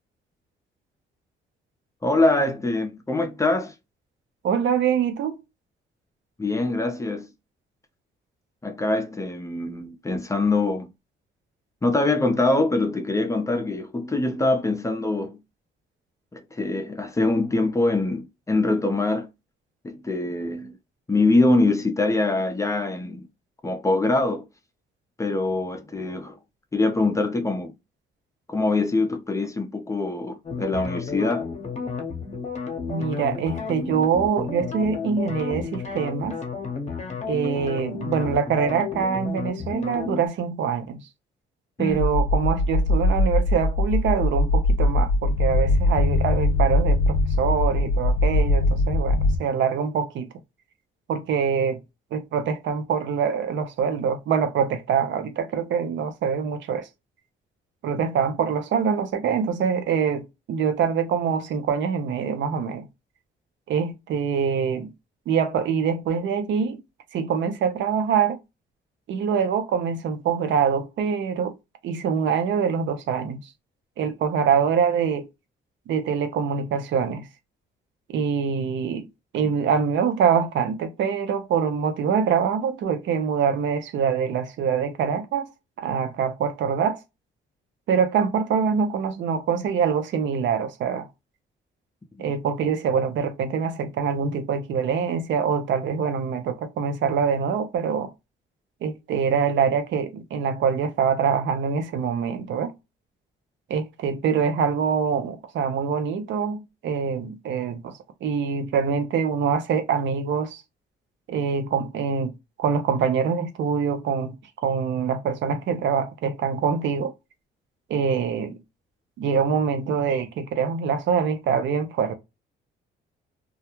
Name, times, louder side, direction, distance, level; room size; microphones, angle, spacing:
voice 1, 2.0-3.7 6.4-7.3 8.6-10.9 11.8-15.4 16.3-19.3 19.8-20.8 21.1-23.3 23.6-24.5 25.2-26.4 26.7-27.7 28.5-31.5 41.8-42.0 79.4-79.5 92.2-92.3, left 2 dB, 15° left, 0.5 m, -24 dB
voice 2, 4.4-5.4 32.9-36.4 37.3-41.1 41.8-50.3 51.1-51.8 52.1-56.9 57.8-62.9 63.7-64.9 65.3-66.8 67.1-68.4 69.1-71.5 71.8-73.4 74.0-75.3 75.9-77.3 78.1-79.1 79.3-85.5 85.8-87.0 87.9-91.1 92.2-98.1 98.8-102.7 103.7-110.6 111.3-114.3 114.6-117.1 117.9-118.6 119.2-122.1, right 6 dB, 70° right, 0.5 m, -24 dB
sound 1, 30.4-40.3, left 5 dB, 35° left, 0.8 m, -32 dB
sound 2, 41.9-49.4, left 2 dB, 85° left, 0.5 m, -21 dB
2.3 x 2.1 x 2.9 m
cardioid pair, 90°, 20 cm